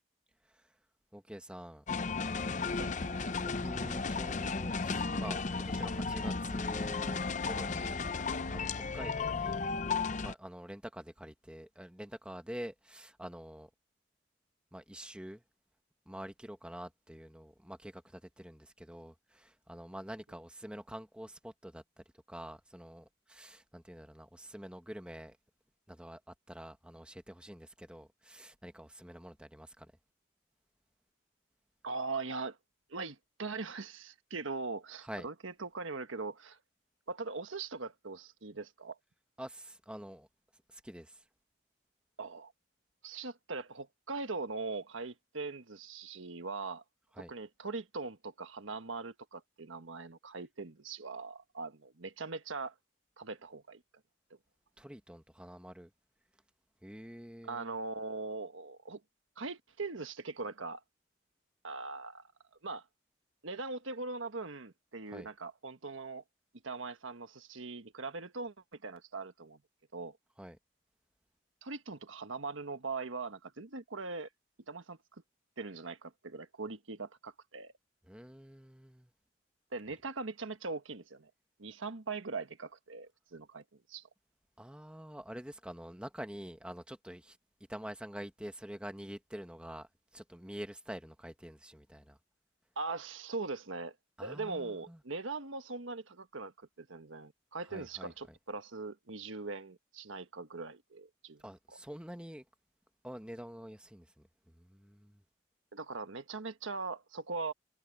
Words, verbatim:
OK さん、まあ、今年のはちがつ頃に、あの北海道に、まあ、あのレンタカーで借りて、あレンタカーで、あの、まあ、一周回りきろうかなっていうのを、まあ、計画立ててるんですけど、あの、まあ、何かおすすめの観光スポットだったりとか、その、なんていうんだろうな、おすすめのグルメなどがあったら、あの、教えてほしいんですけど、何かおすすめのものってありますかね？ああ、いや、まあ、いっぱいありますけど、はい。どういう系統かにもよるけど、まあ、ただお寿司とかってお好きですか？あ、す、あの、す好きです。ああ。お寿司だったらやっぱ北海道の回転寿司は、はい。特にトリトンとか花丸とかっていう名前の回転寿司は、あの、めちゃめちゃ食べた方がいいかなって思う。トリトンと花丸。へあえ。のーほ回転寿司って結構なんか、あーまあ、値段お手頃な分っていう、はい。なんか、本当の板前さんの寿司に比べると、みたいなのちょっとあると思うんですけど、はい。トリトンとか花丸の場合は、なんか全然これ、板前さん作ってるんじゃないかってぐらいクオリティが高くて、うーん。で、ネタがめちゃめちゃ大きいんですよね。に、さんばいぐらいでかくて、普通の回転寿司の。ああ、あれですか、あの、中に、あの、ちょっとひ板前さんがいて、それが握ってるのが、ちょっと見えるスタイルの回転寿司みたいな。あ、そうですね。ででも、あ値段もそんなに高くなくって全然、回あ、はい転寿司からちょっはいはい。とプラスにじゅうえんしないかぐらいで、じゅうえんあ、とか。そんなに、あ、値段が安いんですね。うーん。だからめちゃめちゃそこは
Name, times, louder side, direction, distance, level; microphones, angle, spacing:
voice 1, 0.4-0.8 1.1-1.8 2.8-9.7 10.2-13.7 14.7-15.4 16.0-25.4 25.9-29.9 35.0-35.3 39.4-40.3 40.7-41.2 47.1-47.3 54.8-55.9 56.8-57.7 65.1-65.3 70.4-70.6 78.1-79.1 84.6-87.4 87.7-92.2 94.2-95.0 97.7-98.1 101.4-102.4 103.0-105.2, equal, 5° right, 1.4 m, -47 dB
sound 1, 1.9-10.3, left 4 dB, 40° left, 0.6 m, -34 dB
voice 2, 31.8-32.6 32.9-36.6 37.1-39.0 42.2-42.5 43.0-46.8 47.3-52.7 53.2-53.8 57.4-59.0 59.4-60.8 61.6-62.2 62.6-62.8 63.4-66.2 66.6-68.5 68.8-69.6 69.9-70.2 71.6-74.3 74.7-75.0 75.6-77.7 79.7-81.3 81.6-84.0 92.8-93.9 94.2-101.4 105.7-107.5, right 3 dB, 90° right, 1.4 m, -41 dB
head